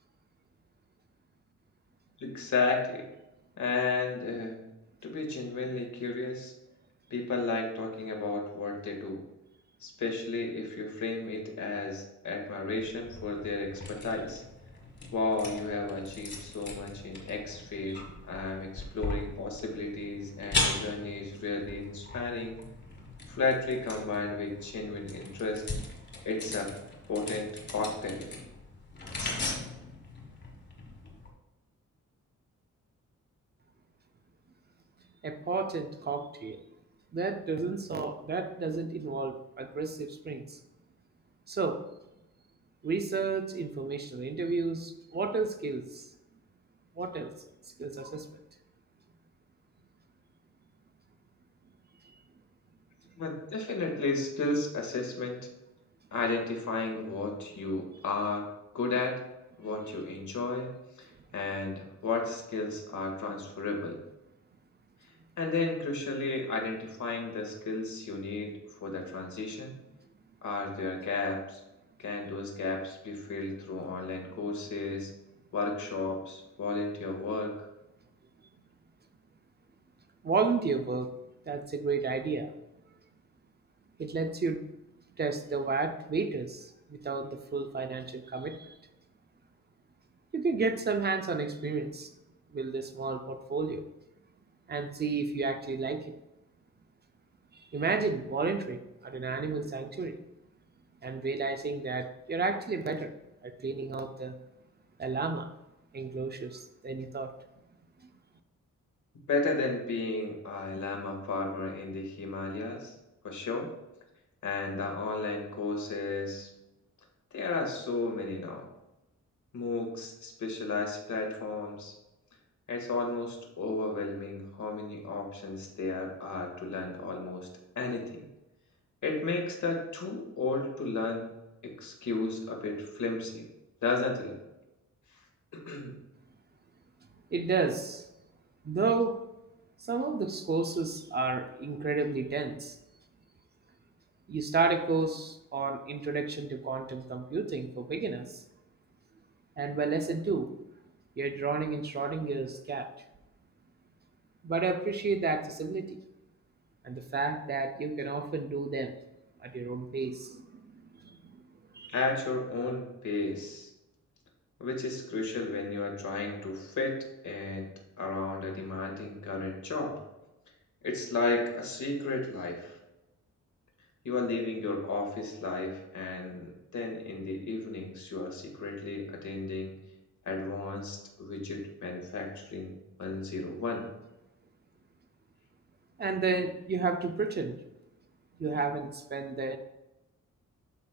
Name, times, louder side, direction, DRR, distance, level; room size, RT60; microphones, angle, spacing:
voice 1, 2.2-3.0 3.6-4.6 5.0-6.5 7.1-9.2 9.8-14.4 15.1-22.6 23.3-25.6 26.3-26.7 27.1-28.3 53.2-55.5 56.1-58.5 58.7-59.2 59.6-60.7 61.0-64.0 65.4-68.5 68.8-69.8 70.4-71.6 72.0-75.1 75.5-77.7 109.3-113.0 113.2-113.7 114.4-116.5 117.3-118.7 119.5-121.9 122.7-127.5 127.8-128.2 129.0-131.3 131.6-133.4 133.8-134.4 135.5-136.0 161.9-163.7 164.6-167.7 168.0-170.0 170.8-172.8 174.1-179.7 180.3-183.9, left 3 dB, 75° left, 1 dB, 1.7 m, -33 dB
sound 1, 12.7-31.3, left 2 dB, 35° left, 1.6 m, -39 dB
voice 2, 35.2-36.6 37.1-40.6 41.5-41.8 42.8-46.1 47.0-47.3 47.8-48.4 52.0-52.1 59.6-59.7 80.2-81.1 81.5-82.5 84.0-84.6 85.2-88.8 90.3-92.1 92.5-93.9 94.7-96.1 97.5-100.2 101.0-103.1 103.4-104.4 105.0-105.5 105.9-107.3 137.3-138.1 138.6-139.2 139.8-142.8 144.3-148.4 149.6-150.5 151.2-152.9 154.4-156.0 156.8-158.9 159.4-161.3 161.7-162.0 186.0-187.6 188.4-189.6, right 4 dB, 35° right, 8 dB, 0.5 m, -32 dB
12.0 x 5.1 x 2.3 m, 0.93 s
wide cardioid pair, 175°, 30 cm